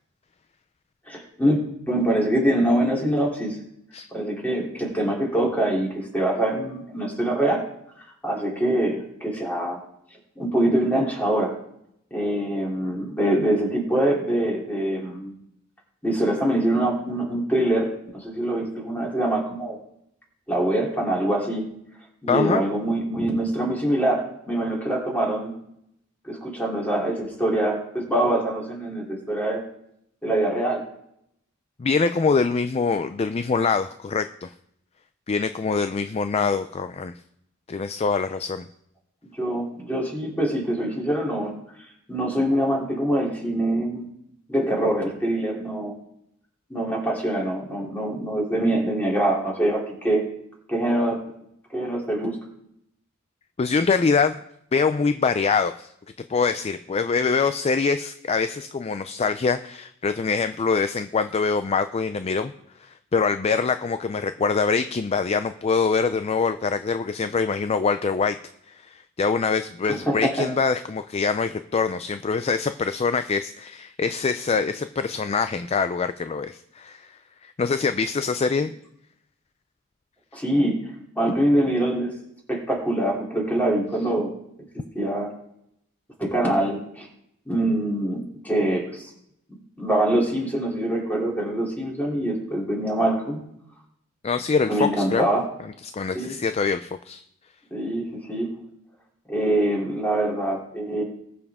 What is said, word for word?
Mm, pues me parece que tiene una buena sinopsis. Parece que, que el tema que toca y que esté basado en, en una historia real hace que, que sea un poquito enganchadora. Eh, de, de ese tipo de, de, de, de historias también hicieron una- una- un thriller, no sé si lo viste alguna vez, se llama como La huérfana, algo así, y es Ajá. algo muy, muy, una historia muy similar. Me imagino que la tomaron escuchando esa, esa historia, pues va basándose en, en esa historia de, de la vida real. Viene como del mismo, del mismo lado, correcto. Viene como del mismo lado, cabrón. Tienes toda la razón. Yo, yo sí, pues si te soy sincero, no, no soy muy amante como del cine de terror, el thriller no, no me apasiona, no, no, no, no es de mi, de mi agrado, no sé, a ti qué, qué género, qué géneros te gusta. Pues yo en realidad veo muy variado. ¿Qué te puedo decir? Pues ve- veo series a veces como nostalgia. Pero es un ejemplo, de vez en cuando veo Malcolm in the Middle. Pero al verla como que me recuerda a Breaking Bad. Ya no puedo ver de nuevo el carácter porque siempre imagino a Walter White. Ya una vez ves Breaking Bad es como que ya no hay retorno. Siempre ves a esa persona que es, es esa- ese personaje en cada lugar que lo ves. No sé si has visto esa serie. Sí, Malcolm in the Middle es espectacular, creo que la vi cuando existía este canal mm, que pues, daban los Simpsons, no sé si recuerdo, eran los Simpsons y después venía Malcolm, No, sí, era el me Fox, creo. encantaba, Antes cuando sí, existía todavía el Fox. sí, sí, sí. Eh, la verdad, eh,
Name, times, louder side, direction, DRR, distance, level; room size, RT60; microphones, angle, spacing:
voice 1, 1.1-3.6 4.1-7.6 8.2-9.8 10.4-11.5 12.1-15.3 16.0-19.8 20.5-21.6 22.2-25.5 26.2-29.6 30.2-30.8 39.3-41.5 42.1-44.1 44.5-45.9 46.7-50.2 50.7-51.2 51.7-52.3 69.9-70.5 80.3-80.8 81.2-82.1 82.5-84.3 84.9-85.3 86.2-87.1 87.5-89.1 89.8-93.4 94.7-95.4 96.1-96.3 97.7-98.5 99.3-101.0, right 1 dB, 10° left, -2 dB, 3.1 m, -24 dB
voice 2, 22.3-22.6 31.8-34.5 35.3-37.1 37.7-38.7 53.6-54.4 54.7-55.9 56.3-62.5 62.8-68.4 68.7-77.1 77.6-78.7 94.2-95.3 95.9-97.2, left 5 dB, 30° left, 10 dB, 0.4 m, -24 dB
20.0 x 7.0 x 3.6 m, 0.76 s
head